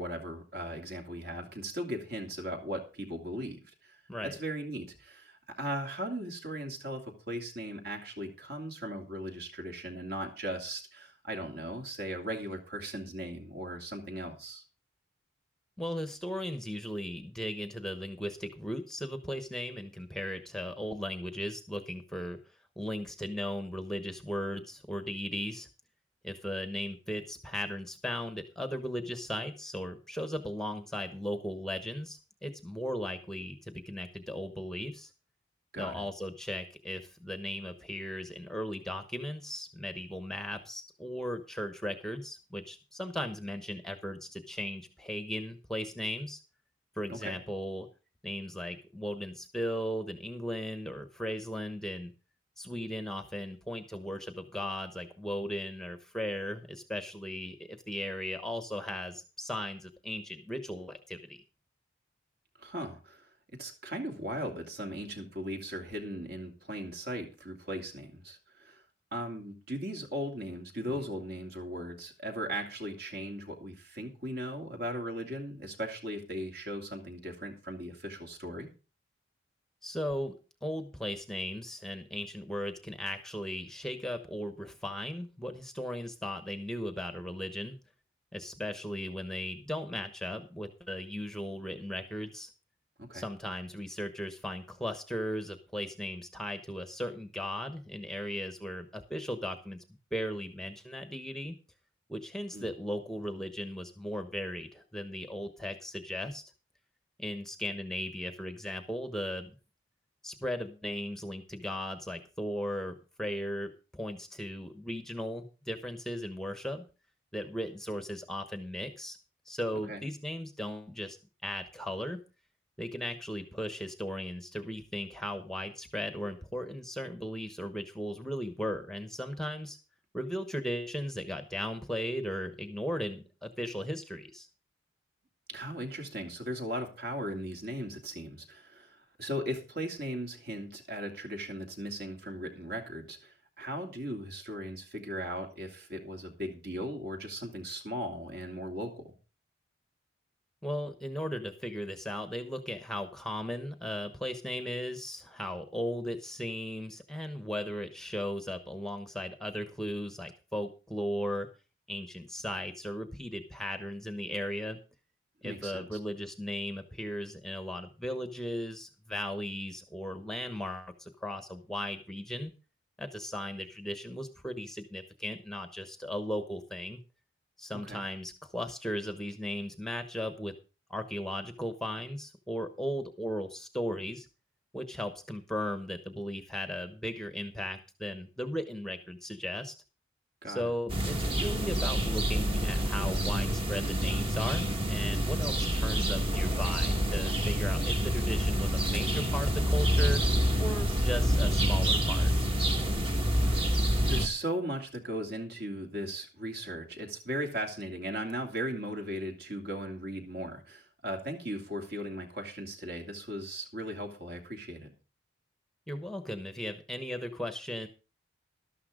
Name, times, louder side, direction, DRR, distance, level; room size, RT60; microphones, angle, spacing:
voice 1, 0.0-4.0 4.2-14.6 35.7-36.1 47.1-47.4 62.6-68.8 69.1-78.7 93.0-93.2 102.5-102.7 119.9-120.0 135.5-149.1 165.4-166.0 177.7-178.0 190.4-190.7 203.5-203.6 204.1-214.9, equal, 55° right, 3 dB, 2.8 m, -38 dB
voice 2, 15.8-22.4 22.8-25.7 26.2-35.1 35.8-46.4 47.0-47.9 48.2-52.1 52.6-61.4 70.9-71.0 79.8-80.3 80.6-87.8 88.3-92.5 93.1-99.8 100.1-101.6 102.1-106.4 107.2-109.6 110.2-116.8 117.3-119.2 119.5-121.2 121.4-122.2 122.8-129.8 130.1-134.5 150.6-161.5 161.9-164.8 165.4-172.5 173.0-177.0 177.6-180.5 180.9-184.3 184.7-189.7 190.5-200.2 200.6-202.3 215.9-217.9, equal, 5° left, 7 dB, 1.1 m, -37 dB
sound 1, 190.9-204.3, equal, 30° right, 1.6 m, -27 dB
12.5 x 12.5 x 3.8 m, 0.32 s
head